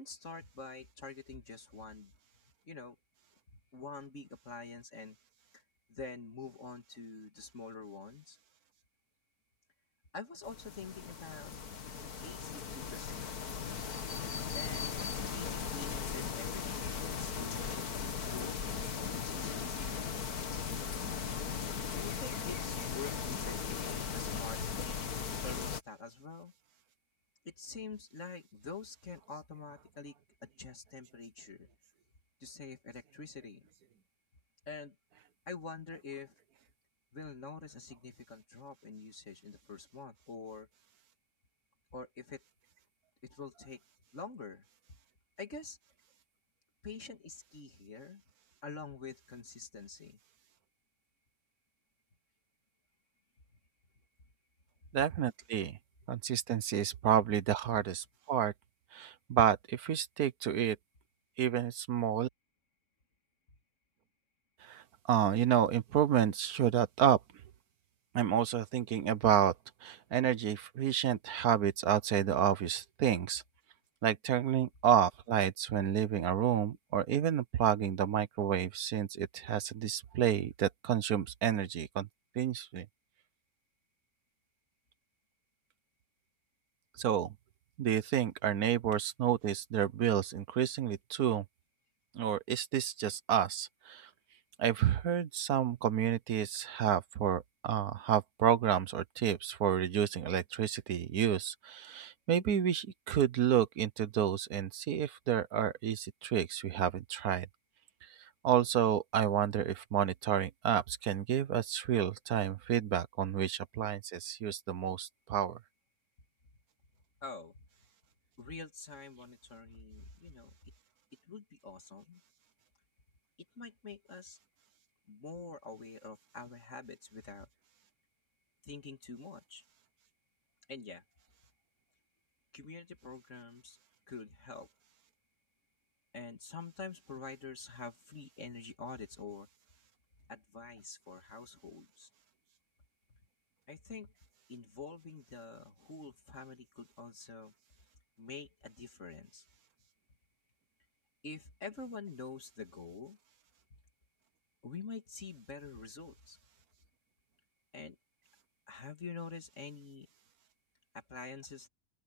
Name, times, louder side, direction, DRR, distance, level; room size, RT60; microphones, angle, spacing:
voice 1, 0.0-2.1 2.7-3.0 3.5-5.2 5.9-8.4 10.1-11.5 11.9-13.4 14.5-14.9 15.2-18.7 19.3-20.0 21.8-25.1 25.4-26.5 27.4-30.1 30.4-31.7 32.4-33.7 34.7-35.0 35.5-36.3 37.1-40.7 41.9-42.4 43.2-43.8 44.1-45.0 45.4-45.8 46.8-48.2 48.6-50.2 54.8-54.9 56.0-56.1 63.5-63.6 117.2-117.7 118.4-120.7 121.2-122.2 123.6-124.4 125.1-127.5 128.6-129.6 130.7-131.0 132.5-133.8 134.1-134.7 136.1-139.5 140.3-142.1 143.1-143.2 143.7-144.1 144.5-147.5 148.2-149.4 151.2-153.2 153.7-153.8 154.6-156.4 157.7-158.0 158.7-160.1 160.9-161.7, left 4 dB, 55° left, 2.5 m, -47 dB
snow-rain-bird-chirping, 10.4-25.8, left 6 dB, 90° left, 1.9 m, -38 dB
voice 2, 54.9-55.7 56.1-58.5 58.9-60.7 61.4-62.3 64.7-64.8 65.1-67.2 68.1-69.5 69.8-73.4 74.0-82.1 82.4-82.9 87.0-87.3 87.8-91.4 92.1-94.0 94.6-107.5 108.4-115.6, right 9 dB, 80° right, 1.5 m, -30 dB
open air
omnidirectional pair, 1.6 m